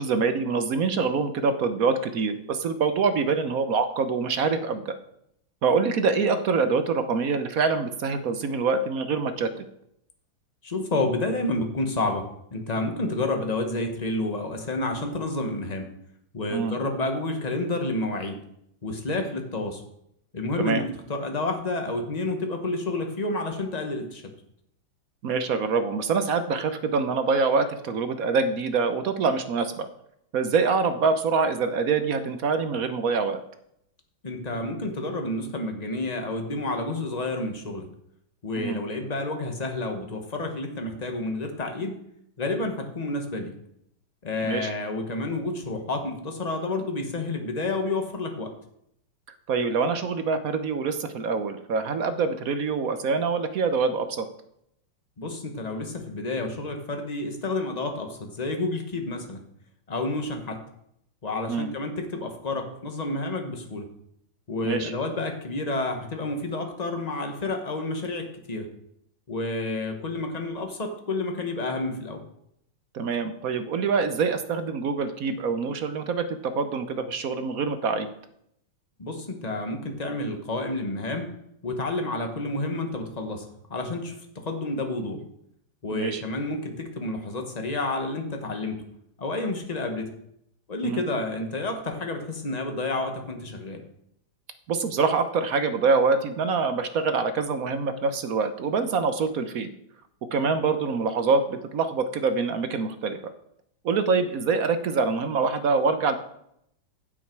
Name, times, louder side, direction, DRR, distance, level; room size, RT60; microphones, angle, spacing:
voice 1, 0.0-5.0 5.6-9.6 16.5-16.8 20.6-20.9 25.2-29.9 30.3-33.4 38.6-38.8 44.4-44.7 49.5-54.3 61.5-61.7 64.6-64.9 72.9-78.1 85.9-86.2 90.8-91.0 94.7-99.7 100.3-103.2 103.8-106.2, right 4 dB, 65° right, 9 dB, 0.9 m, -25 dB
voice 2, 10.6-12.3 12.5-15.9 16.3-18.4 18.8-19.8 20.3-24.2 34.2-37.9 38.4-42.0 42.4-43.6 44.2-48.5 55.2-59.4 59.9-60.6 61.2-63.9 64.5-68.7 69.3-72.2 79.0-81.3 81.6-85.2 85.8-88.8 89.2-90.1 90.7-93.8, left 2 dB, 25° left, 4 dB, 1.2 m, -30 dB
15.5 x 6.2 x 4.6 m, 0.74 s
omnidirectional pair, 2.4 m